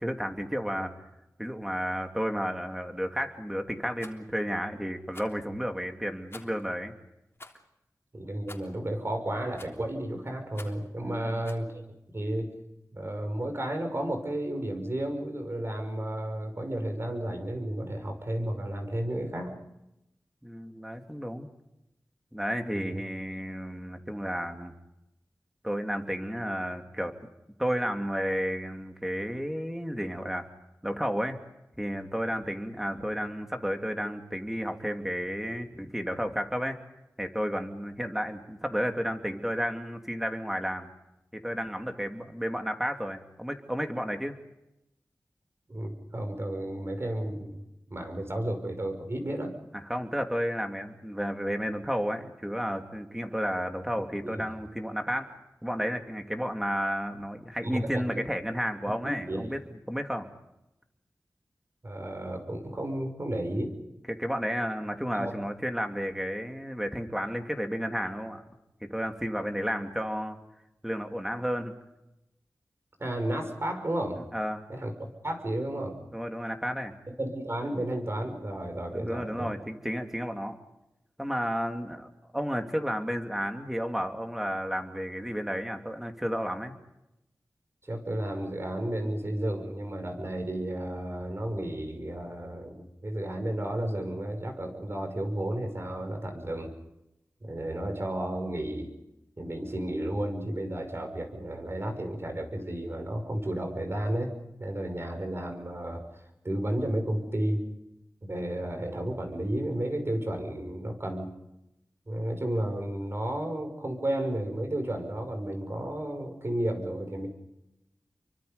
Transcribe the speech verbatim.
Chứ tám chín triệu mà ví dụ mà tôi mà đứa khác đứa tỉnh khác lên thuê nhà ấy, thì còn lâu mới sống được với tiền mức lương đấy. Thì đương nhiên là lúc đấy khó quá là phải quẫy đi chỗ khác thôi. Nhưng mà thì uh, mỗi cái nó có một cái ưu điểm riêng. Ví dụ làm uh, có nhiều thời gian rảnh đấy mình có thể học thêm hoặc là làm thêm những cái khác. Ừ, đấy cũng đúng. Đấy thì, thì nói chung là tôi đang tính uh, kiểu tôi làm về cái gì nhỉ, gọi là đấu thầu ấy, thì tôi đang tính à tôi đang sắp tới tôi đang tính đi học thêm cái chứng chỉ đấu thầu cao cấp ấy. Để tôi còn hiện tại sắp tới là tôi đang tính tôi đang xin ra bên ngoài làm, thì tôi đang ngắm được cái bên bọn Napat rồi. Ông biết ông biết cái bọn này chứ? Ừ, không, tôi mấy cái mạng về giáo dục thì tôi ít biết lắm. À không, tức là tôi làm về về, về bên đấu thầu ấy, chứ là kinh nghiệm tôi là đấu thầu, thì tôi đang xin bọn Napat. Cái bọn đấy là cái, cái bọn mà nó hay in trên cái thẻ ngân hàng của ông ấy, ông biết không biết không? Ờ, cũng không không để ý. Cái cái bọn đấy là, nói chung là chúng nó chuyên làm về cái về thanh toán liên kết với bên ngân hàng, đúng không ạ? Thì tôi đang xin vào bên đấy làm cho lương nó ổn áp hơn. À, Napat đúng không? Ờ, Cái thằng Napat gì đúng không? đúng rồi đúng rồi Napat này. Cái bên thanh toán, bên thanh toán rồi rồi biết Đúng rồi rồi. đúng rồi chính chính là chính là bọn nó. Nhưng mà ông là trước làm bên dự án thì ông bảo ông là làm về cái gì bên đấy nhỉ? Tôi vẫn đang chưa rõ lắm ấy. Trước tôi làm dự án bên xây dựng nhưng mà đợt này thì ờ, nó nghỉ, ờ, cái dự án bên đó nó dừng, chắc là cũng do thiếu vốn hay sao nó tạm dừng. Để nó cho nghỉ thì mình xin nghỉ luôn, chứ bây giờ chờ việc lay lắt thì cũng chả được cái gì mà nó không chủ động thời gian đấy. Nên rồi nhà thì làm ờ, tư vấn cho mấy công ty về ờ, hệ thống quản lý với mấy cái tiêu chuẩn nó cần. Nói chung là nó không quen về mấy tiêu chuẩn đó, còn mình có kinh nghiệm rồi thì mình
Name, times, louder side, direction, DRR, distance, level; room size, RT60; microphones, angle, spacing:
voice 1, 0.0-0.9 1.4-6.9 11.0-11.4 20.4-21.5 22.3-24.7 25.6-27.1 27.6-30.5 30.8-31.4 31.8-36.8 37.2-40.9 41.3-44.4 49.7-59.6 59.9-60.3 64.1-68.4 68.8-70.4 70.8-71.7 74.3-74.7 76.1-76.9 78.9-80.6 81.2-86.7, equal, 5° right, 4 dB, 3.0 m, -32 dB
Rattle, 3.9-4.2 5.1-5.4 6.3-6.6 7.4-7.6 8.5-8.8 9.6-9.9 10.5-10.9 11.4-11.7, left 2 dB, 40° left, 3.4 m, -48 dB
voice 2, 8.1-11.8 12.1-12.5 12.9-19.5 22.7-23.0 45.7-47.6 47.9-49.5 54.2-54.4 57.6-58.2 59.0-59.5 61.8-63.7 65.1-65.3 73.0-74.2 74.7-74.9 75.2-76.0 77.2-79.5 87.8-96.8 97.4-98.9 99.4-104.3 104.6-107.6 108.2-111.3 112.1-117.3, right 1 dB, 40° right, 5 dB, 6.1 m, -32 dB
29.5 x 24.0 x 5.3 m, 0.90 s
cardioid pair, 50°, 6 cm